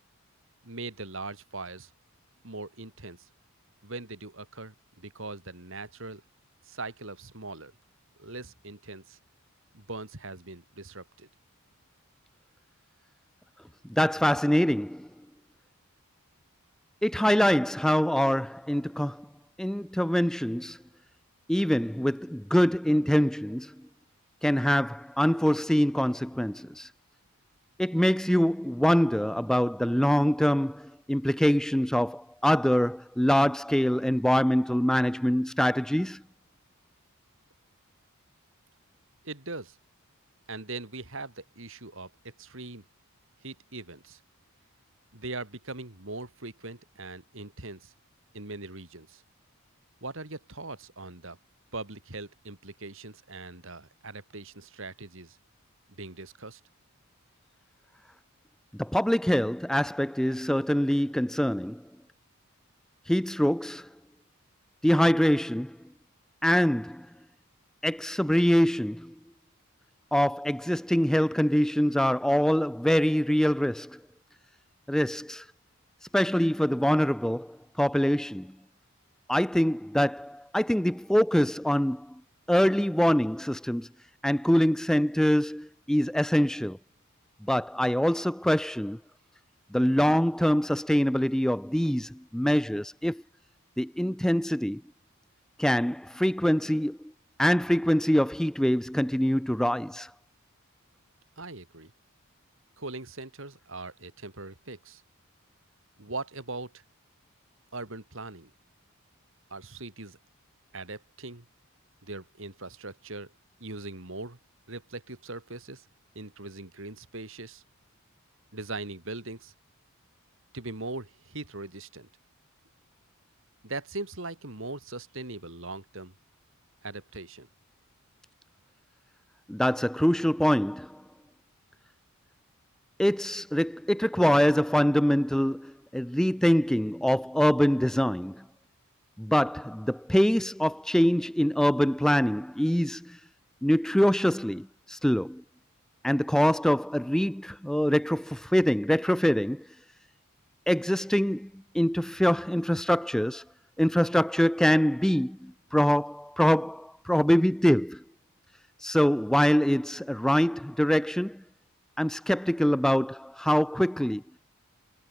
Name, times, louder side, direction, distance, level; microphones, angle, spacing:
voice 1, 0.6-1.9 2.4-3.2 3.8-6.2 6.7-7.7 8.2-9.2 9.7-11.3 39.2-39.8 40.5-42.8 43.4-44.2 45.1-47.9 48.3-49.2 50.0-51.4 51.7-55.4 56.0-56.6 101.4-101.9 102.8-105.0 106.0-106.7 107.7-108.5 109.5-110.2 110.7-111.4 112.0-113.3 113.6-114.4 114.7-115.8 116.1-117.6 118.5-119.5 120.5-122.1 123.6-126.1 126.8-127.5, right 3 dB, 60° right, 2.9 m, -40 dB
voice 2, 13.9-15.1 17.0-19.3 19.6-20.8 21.5-23.7 24.4-26.9 27.8-36.2 58.7-61.8 63.1-63.9 64.8-65.8 66.4-67.1 67.8-69.1 70.1-74.0 74.9-75.5 76.1-78.5 79.3-82.1 82.5-83.9 84.2-86.8 87.5-89.0 89.7-93.2 93.8-94.8 95.6-97.0 97.4-100.1 129.5-131.0 133.0-138.4 139.2-143.2 143.6-145.4 146.0-149.7 150.7-151.5 151.7-153.4 153.8-158.0 158.8-161.4 162.0-164.2, equal, ahead, 0.4 m, -24 dB
head